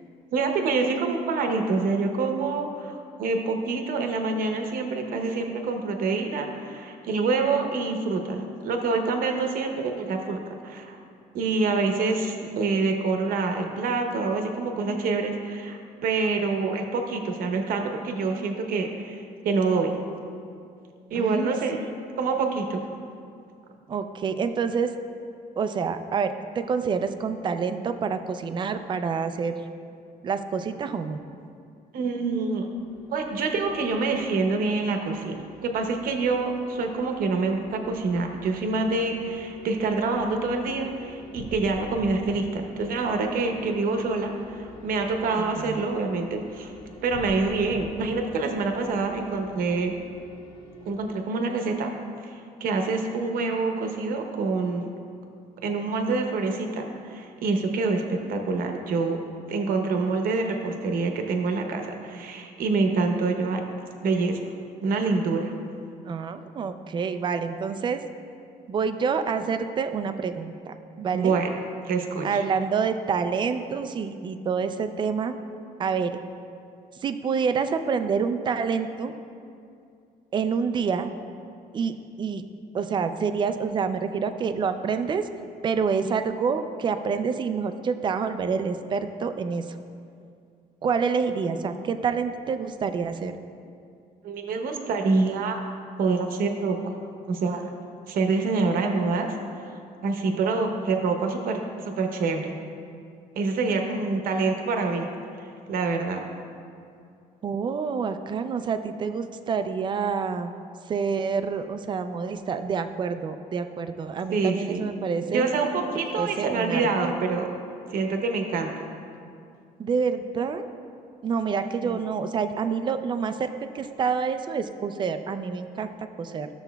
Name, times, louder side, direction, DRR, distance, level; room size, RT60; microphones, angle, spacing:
voice 1, 0.3-11.0 11.3-20.0 21.1-21.8 22.2-22.8 31.9-32.7 33.1-46.7 47.0-50.0 50.9-51.9 52.3-54.9 55.6-59.2 59.5-63.6 64.0-64.4 64.8-65.5 71.1-71.5 71.9-72.4 94.2-95.6 96.0-96.8 97.3-97.7 98.1-99.7 100.0-102.5 103.4-105.1 105.4-106.2 114.3-114.8 115.3-117.5 117.9-118.7 121.8-122.0, right 3 dB, 70° right, 4 dB, 0.8 m, -26 dB
voice 2, 21.1-21.9 23.9-24.9 25.6-29.7 30.2-31.2 45.4-45.8 66.0-68.0 68.7-71.3 72.2-75.4 75.8-76.2 77.0-79.1 80.3-81.1 81.7-82.4 82.7-85.3 85.6-89.7 90.8-93.3 107.4-110.5 110.9-115.5 116.2-117.1 119.8-120.7 121.2-126.5, right 5 dB, 30° right, 9 dB, 0.4 m, -27 dB
Breaking the Atmophere (The Wait), 32.8-51.1, equal, 35° left, 1.8 m, -47 dB
13.5 x 6.9 x 2.3 m, 2.4 s
cardioid pair, 145°, 15 cm